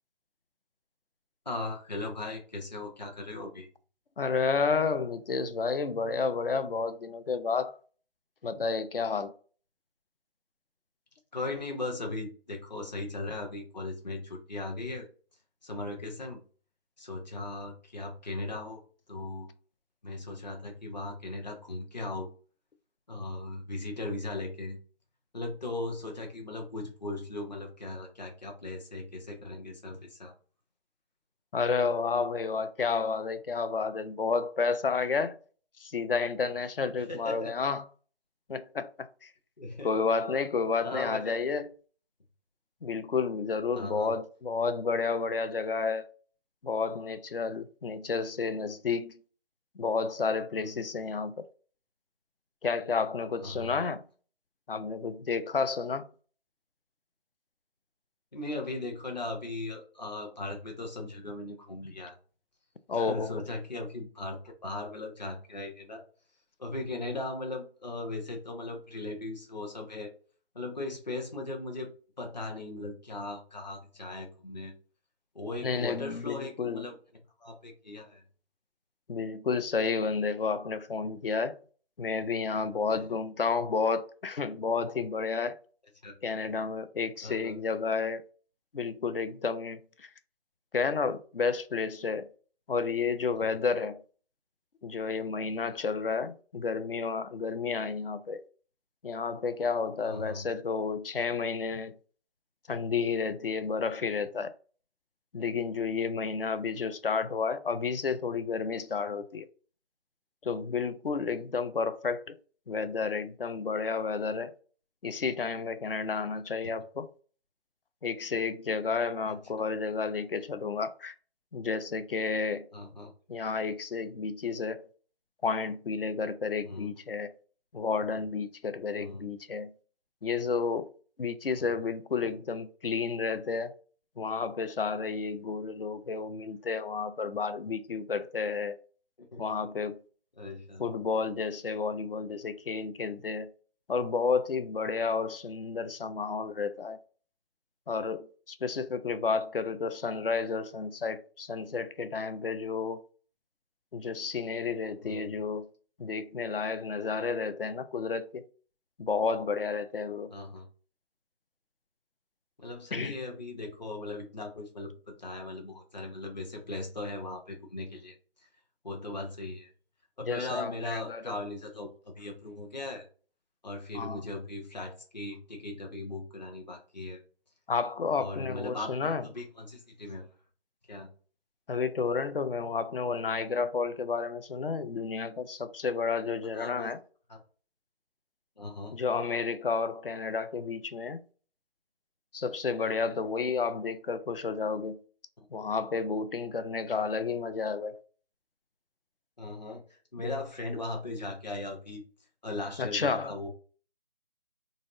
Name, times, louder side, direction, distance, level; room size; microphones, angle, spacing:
voice 1, 1.5-3.7 11.3-15.1 15.6-16.4 17.0-18.8 19.1-19.5 20.0-22.3 23.1-24.8 25.3-30.3 37.1-37.5 39.6-39.9 40.8-41.2 43.7-44.1 50.5-50.8 53.4-53.8 58.3-62.2 62.9-66.0 66.6-70.1 70.5-71.9 72.2-74.7 75.3-77.0 77.4-78.2 82.9-83.2 86.0-86.1 87.2-87.6 93.3-93.5 100.0-100.5 119.2-119.4 122.7-123.1 126.6-126.9 129.0-129.2 131.6-131.7 139.2-139.4 140.4-140.8 155.0-155.4 160.3-160.7 162.6-168.1 168.8-169.7 170.3-173.0 173.6-177.2 178.2-180.3 180.9-181.1 186.5-186.9 187.3-187.4 188.6-189.0 195.4-195.5 196.9-197.0 199.4-202.0 202.4-203.5, left 2 dB, 40° left, 0.8 m, -38 dB
voice 2, 4.2-7.8 8.4-9.3 31.5-35.4 35.8-37.8 38.5-38.9 39.2-39.3 39.8-41.7 42.8-46.1 46.6-49.1 49.8-51.3 52.6-54.1 54.7-56.0 62.9-63.3 75.6-76.9 79.1-81.6 82.0-85.6 86.2-88.2 88.7-90.1 90.7-92.3 92.7-94.0 94.8-98.4 99.0-101.9 102.7-104.5 105.3-109.5 110.4-112.4 112.7-114.5 115.0-117.1 118.0-121.1 121.5-122.6 123.3-124.9 125.4-127.3 127.7-129.7 130.2-130.9 131.2-133.7 134.2-138.8 139.4-140.0 140.8-143.5 143.9-147.0 147.9-153.0 153.9-155.7 156.0-158.4 159.0-160.3 162.9-163.2 170.2-171.4 173.9-174.2 177.7-179.3 181.7-187.0 188.9-191.2 192.3-195.0 195.5-198.0 200.2-200.3 202.8-203.4, left 5 dB, 60° left, 0.5 m, -31 dB
4.0 x 2.0 x 3.6 m
figure-of-eight pair, 175°, 33 cm